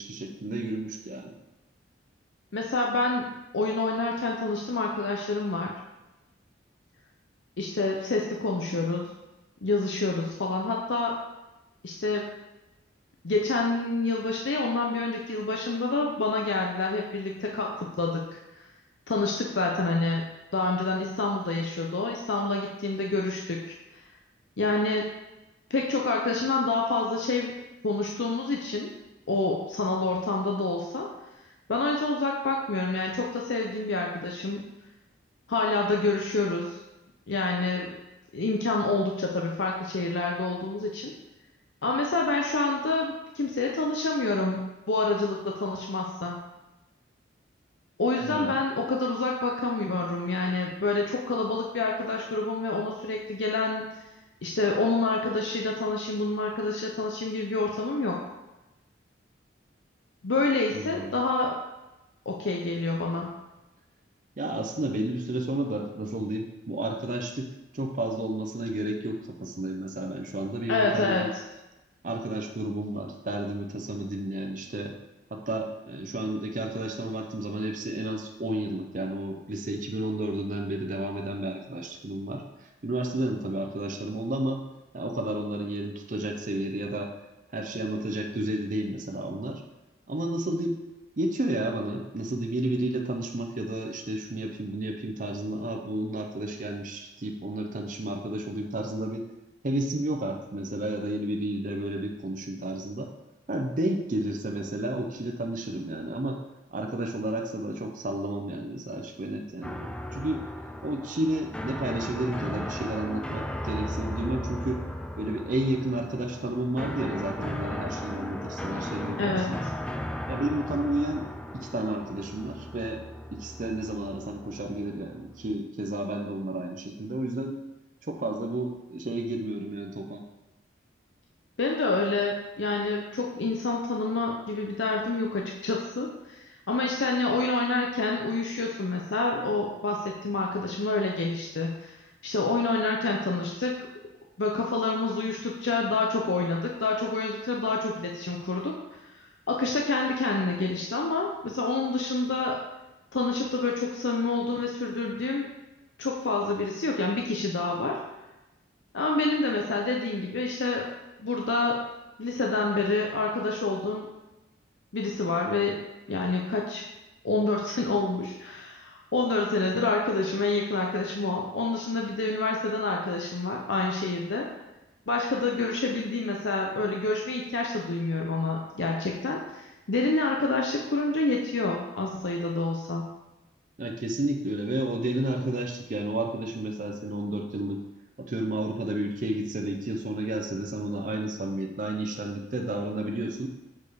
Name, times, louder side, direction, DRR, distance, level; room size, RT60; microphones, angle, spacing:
voice 1, 0.0-1.3 48.2-48.5 60.7-61.1 64.4-67.5 67.7-71.3 72.0-74.9 75.3-84.6 84.9-87.1 87.5-89.6 90.1-90.8 91.2-99.3 99.6-103.1 103.5-106.4 106.7-110.4 110.8-114.8 115.2-119.4 120.3-121.3 121.5-123.0 123.3-127.5 128.0-130.2 183.8-187.8 188.2-193.5, right 1 dB, 45° right, 2 dB, 0.6 m, -31 dB
voice 2, 2.5-5.8 7.6-9.1 9.6-11.2 11.8-12.3 13.2-18.4 19.1-20.2 20.5-23.7 24.6-25.1 25.7-27.6 27.8-28.9 29.3-31.1 31.7-34.6 35.5-36.8 37.3-38.0 38.3-41.1 41.8-46.4 48.0-53.9 54.4-58.2 60.2-61.6 62.3-63.3 70.7-71.3 119.2-119.5 131.6-143.9 144.4-152.6 153.1-155.5 156.0-158.0 158.9-160.9 161.2-161.8 162.2-164.1 164.9-165.8 166.1-166.8 167.2-174.5 175.1-183.1, left 3 dB, 85° left, 0 dB, 0.7 m, -28 dB
sound 1, 109.6-125.5, left 1 dB, 5° left, 0.4 m, -36 dB
7.2 x 4.7 x 4.8 m, 1.0 s
head